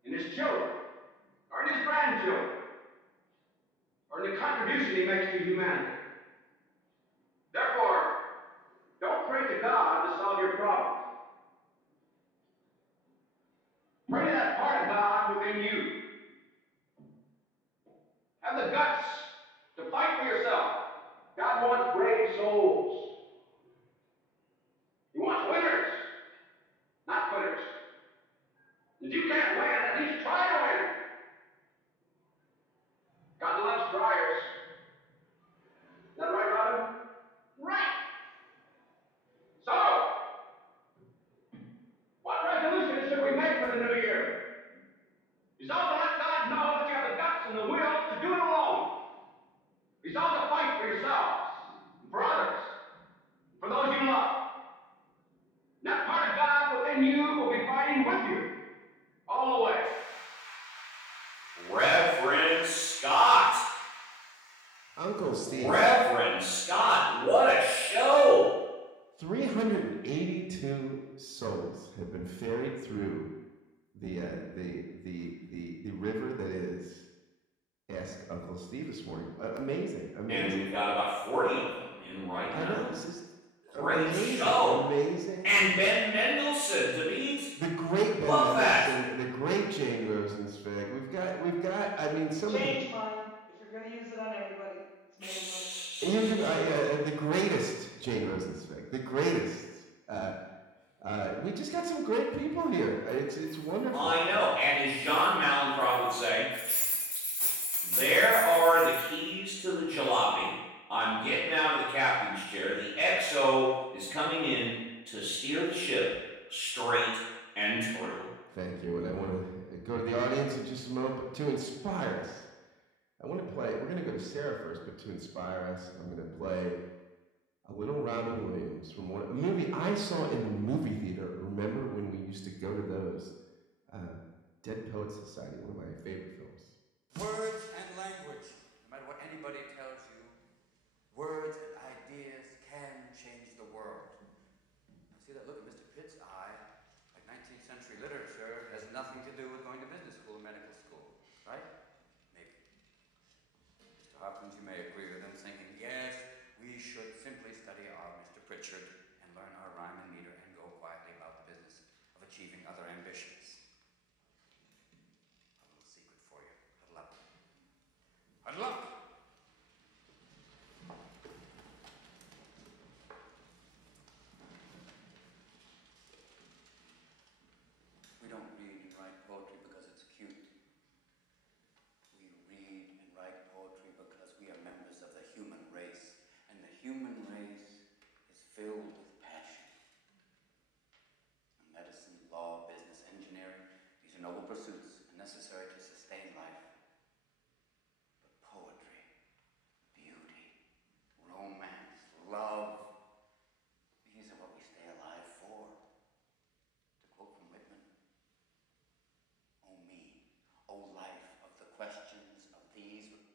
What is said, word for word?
and his children, or in his grandchildren, or in the contribution he makes to humanity. Therefore, don't pray to God to solve your problems. Pray to that part of God within you. Have the guts to fight for yourself. God wants brave souls. He wants winners, not quitters. If you can't win, at least try to win. God loves triers. Is that right, Robin? Right. So, what resolutions should we make for the new year? Resolve to let God know that you have the guts and the will to do it alone. Resolve to fight for yourselves, for others, for those you love. That part of God within you will be fighting with you all the way. Reverend Scott. Uncle Steve. Reverend Scott, what a show! three hundred eighty-two souls have been ferried through the uh, the, the the the river that is Ask Uncle Steve this morning. Uh, amazing, amazing. And we've got about forty of them in right now. I know, this is great amazing, show. Amazing. And Ben Mendelsohn to meet. The great Ben Love Mendelsohn, that. The great Jane Rosenzweig. We've got, we've got. I mean, some Change of the, mine if you're going to use it on everybody. It's made you, uh, uh, the greatest Jane Rosenzweig. The greatest. Uh, uh, we just got some great people here. It's it's wonderful. I know. And as John Mallinckrodt would say, there are the keys to the jalopy. I'm getting out of the captain's chair. The X O is coming in to steer the ship straight and true. Thank you. And I want to go to the audience in just a moment, but to inspire us, I want to play. We're going to go to Sarah first, but to inspire us, I'm going to play a little Robin Williams from one, a movie I saw in the movie theater. Remember when we used to go to those? Uh, Dead Poets Society, one of my favorite films. Words and language, no matter what anybody tells you, words and ideas can change the world. See that look in Mister Pitt's eye? Like nineteenth century literature has nothing to do with going to business school or medical school, right? Maybe. Mister Hopkins, you may agree with him, thinking, yes, we should simply study our Mister Pritchard and learn our rhyme and meter and go quietly about the business of achieving other ambitions. Huddle up. We don't read and write poetry because it's cute. We read and write poetry because we are members of the human race, and the human race is filled with passion. Medicine, law, business, engineering, these are noble pursuits and necessary to sustain life. Romance, love, these are what we stay alive for. To quote from Whitman, oh me, oh life of the questions of these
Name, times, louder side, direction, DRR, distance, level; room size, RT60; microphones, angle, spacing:
voice 1, 0.0-0.7 1.5-2.5 4.1-5.8 7.5-8.1 9.0-10.9 14.1-15.9 18.4-19.2 19.8-20.7 21.4-23.1 25.1-26.1 27.1-27.7 29.0-30.9 33.4-34.5 36.2-36.8 37.6-37.9 39.6-40.1 42.2-44.3 45.6-48.8 50.0-51.5 52.1-52.7 53.6-54.3 55.8-58.4 59.3-68.6 80.3-82.9 83.7-84.8 85.4-87.5 88.3-88.8 95.2-96.5 103.9-110.5 110.9-114.8 115.0-116.1 116.5-117.2 117.6-118.3, right 1 dB, 10° right, -11 dB, 0.7 m, -28 dB
voice 2, 65.0-65.8 69.2-73.3 73.9-77.0 77.9-80.6 82.5-83.2 83.7-85.5 87.6-92.7 96.0-100.3 101.0-104.4 118.5-122.5 123.2-126.7 127.6-133.3 133.9-134.2 134.6-136.5 137.1-138.6 138.9-140.3 141.2-144.3 145.3-146.6 147.3-150.6 150.9-151.0 151.5-151.6 152.3-152.4 154.1-156.2 156.6-158.8 159.2-161.6 162.3-163.6 166.3-166.5 166.9-167.2 168.4-169.0 170.5-172.7 173.0-173.2 174.4-175.0 175.6-175.8 178.0-179.4 179.7-179.8 180.2-180.3 182.2-182.8 183.1-183.9 184.2-186.1 186.5-187.8 188.6-188.9 189.2-189.6 191.7-193.6 194.0-194.8 195.1-196.5 198.4-199.0 200.0-200.5 201.2-202.8 204.1-205.7 207.5-207.8 209.7-210.0 210.7-211.2 211.8-212.4 212.7-213.1, right 4 dB, 60° right, 3 dB, 0.4 m, -37 dB
voice 3, 92.5-94.8 95.2-95.6, left 1 dB, 30° left, -6 dB, 0.7 m, -38 dB
3.1 x 2.1 x 2.4 m, 1.1 s
cardioid pair, 135°, 8 cm